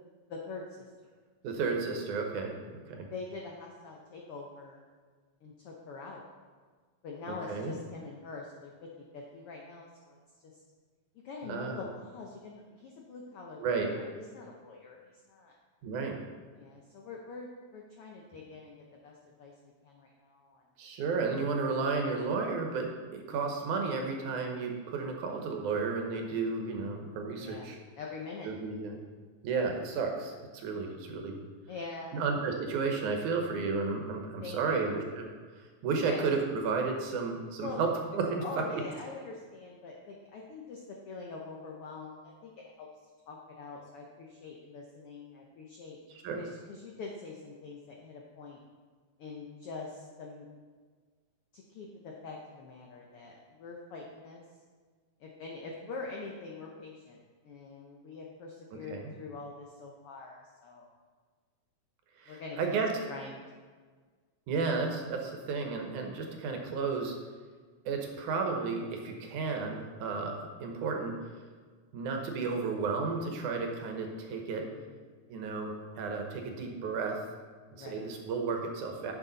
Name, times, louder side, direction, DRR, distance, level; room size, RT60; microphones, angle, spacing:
voice 1, 0.3-0.8 3.1-4.8 5.4-6.2 7.0-10.2 11.2-15.5 16.5-19.5 19.8-20.6 23.3-23.7 27.3-28.5 31.7-32.2 34.4-34.9 36.0-36.2 37.6-37.8 38.4-42.9 43.3-46.0 46.3-48.6 49.2-50.5 51.5-54.4 55.2-57.2 57.4-60.9 62.3-62.8 63.1-63.4 74.7-75.0 77.7-78.0, left 3 dB, 75° left, -1 dB, 1.3 m, -44 dB
voice 2, 1.4-3.1 7.5-7.8 11.4-11.9 13.6-13.9 15.8-16.2 20.8-27.8 28.5-29.0 29.4-31.3 32.1-35.3 35.5-38.4 38.7-38.8 46.2-46.4 58.9-59.1 62.2-62.9 64.5-67.2 67.9-71.1 71.9-74.6 75.3-77.2 77.8-79.1, right 4 dB, 75° right, 3 dB, 2.4 m, -33 dB
10.0 x 6.5 x 4.0 m, 1.5 s
omnidirectional pair, 3.7 m